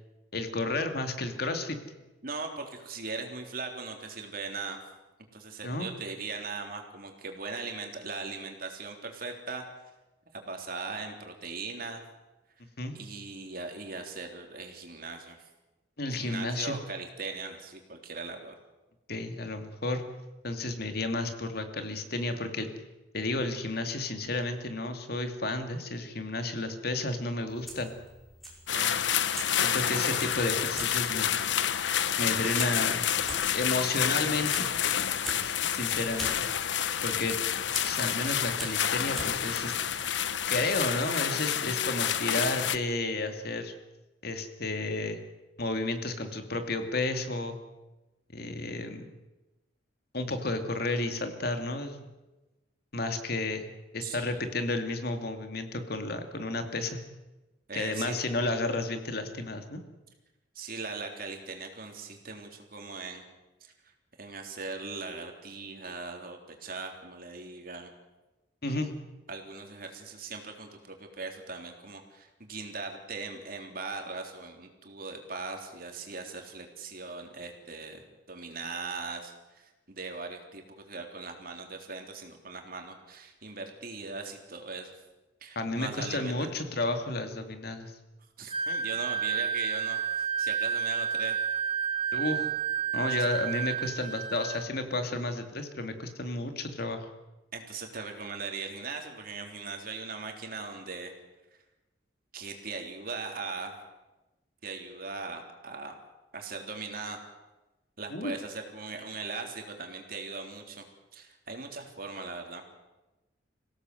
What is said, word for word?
El correr más que el CrossFit, No, porque si eres muy flaco no te sirve de nada. Entonces eh, yo te ¿no? diría nada más como que buena alimenta la alimentación perfecta, eh, basada en proteína Ujú. y, a- y hacer eh, gimnasio. El gimnasio. Gimnasio o calistenia, si cualquiera de las dos. Ok, a lo mejor entonces me iría más por la calistenia porque te digo, el gimnasio sinceramente no soy fan de hacer gimnasio, las pesas no me gustan. Siento que ese tipo de ejercicios me, me drena emocionalmente, sinceramente. Porque, o sea, al menos la calistenia, pues es, es- creo, ¿no? Es, es, es como estirarte, hacer este movimientos con tu propio peso, eh, un poco de correr y saltar, ¿no? Más que estar Sí, repitiendo el mismo movimiento con la, con una pesa, que eh, además si sí, no la agarras bien te lastimas, ¿no? sí, la, la calistenia consiste mucho como en, en hacer lagartijas o pechadas, como le digan. Ujú. Algunos ejercicios siempre con tu propio peso, también como guindarte en, en barras o en un tubo de paso y así hacer flexión, este, dominadas de varios tipos, o sea, con las manos de frente, sino con las manos invertidas y todo eso. A mí me Más cuestan alimenta. mucho trabajo las dominadas. Yo no, diría que yo no, si acaso me hago tres. Uh, no, ya a mí me cuestan bastante, o sea, sí me puedo hacer más de tres, pero me cuestan mucho trabajo. Entonces te recomendaría el gimnasio, porque en el gimnasio hay una máquina donde que te ayuda a, te ayuda a, a hacer dominadas. Las Uh, puedes hacer con un, un elástico, también te ayuda mucho. Hay muchas formas, la verdad.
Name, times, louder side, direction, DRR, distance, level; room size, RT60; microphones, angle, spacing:
voice 1, 0.3-1.8 5.6-5.9 12.8-12.9 16.0-16.8 19.1-20.0 20.4-22.7 23.1-27.9 29.6-31.3 32.2-33.0 33.5-34.7 35.4-36.4 37.0-37.4 37.8-39.7 40.1-40.2 40.5-43.7 44.2-45.2 45.6-47.6 48.3-49.1 50.1-52.0 52.9-57.0 57.7-59.8 68.6-68.9 85.6-87.9 92.1-92.5 92.9-97.1 108.1-108.3, left 2 dB, 55° left, 7 dB, 2.5 m, -32 dB
voice 2, 2.2-4.8 5.3-9.6 10.3-12.0 12.9-15.5 16.1-18.5 28.7-29.1 29.6-30.2 54.0-54.4 57.7-58.2 60.5-63.2 63.6-63.7 64.2-67.9 68.6-69.0 69.3-84.9 85.4-86.5 88.4-91.4 93.2-93.3 97.5-101.1 102.3-103.8 104.6-106.0 106.3-107.2 108.0-110.8 111.1-112.6, right 4 dB, 50° right, 3 dB, 3.5 m, -39 dB
Fire, 27.5-40.9, right 1 dB, ahead, 5.7 m, -45 dB
sound 1, 28.7-42.8, left 9 dB, 70° left, 0.9 m, -29 dB
Wind instrument woodwind instrument, 88.5-94.6, right 7 dB, 30° right, 4.6 m, -31 dB
26.5 x 17.0 x 7.9 m, 1.1 s
head